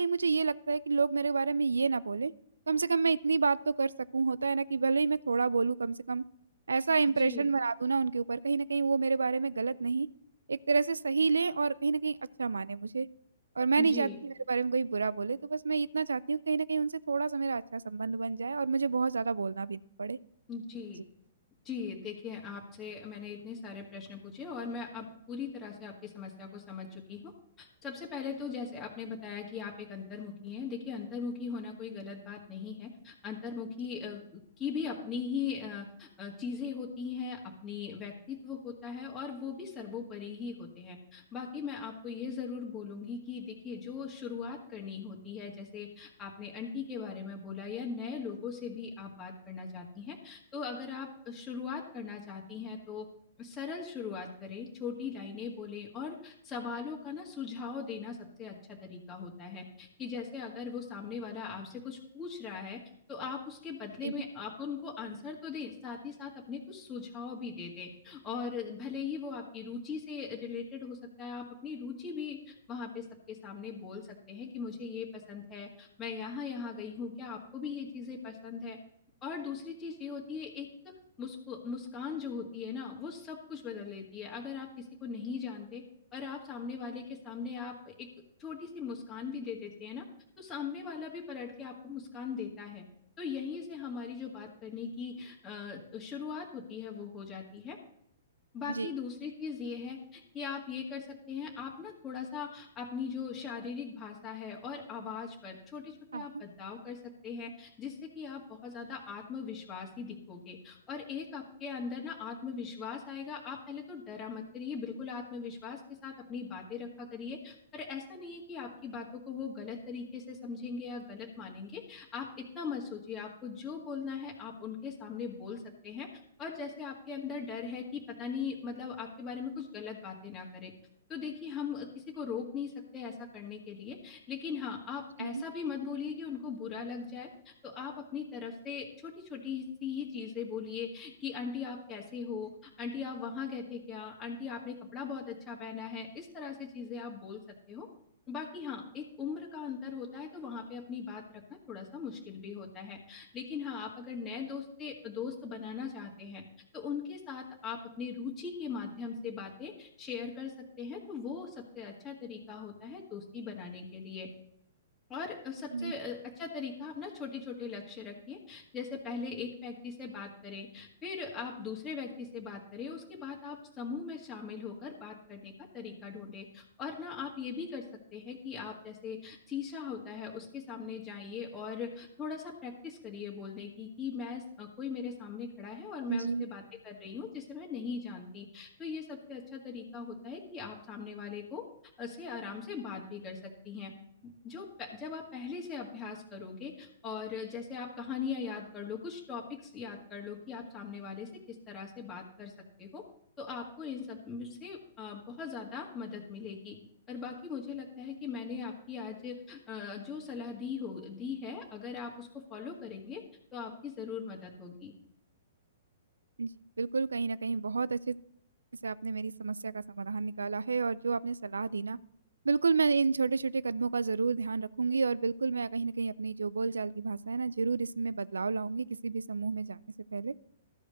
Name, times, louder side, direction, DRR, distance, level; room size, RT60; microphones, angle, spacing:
voice 1, 0.0-2.3 2.7-6.2 6.7-10.1 10.5-13.1 13.6-20.2 64.0-64.1 98.7-98.9 106.1-106.3 135.2-135.4 165.7-165.9 186.1-186.5 216.4-216.5 216.8-218.2 218.8-222.0 222.5-229.8 230.1-230.3, right 4 dB, 80° right, 20 dB, 0.3 m, -29 dB
voice 2, 13.8-14.2 20.5-21.0 21.7-53.1 53.4-62.8 63.1-78.8 79.2-85.8 86.1-88.1 88.4-90.1 90.4-92.8 93.2-97.8 98.5-126.1 126.4-130.7 131.1-147.4 147.7-147.9 148.3-156.4 156.7-164.3 165.1-177.9 178.1-191.7 192.0-193.9 194.2-202.5 202.8-203.0 203.4-206.8 207.1-213.2 213.5-214.9, left 6 dB, 20° left, -3 dB, 1.8 m, -40 dB
12.5 x 5.1 x 6.4 m, 0.74 s
figure-of-eight pair, 120°, 0 cm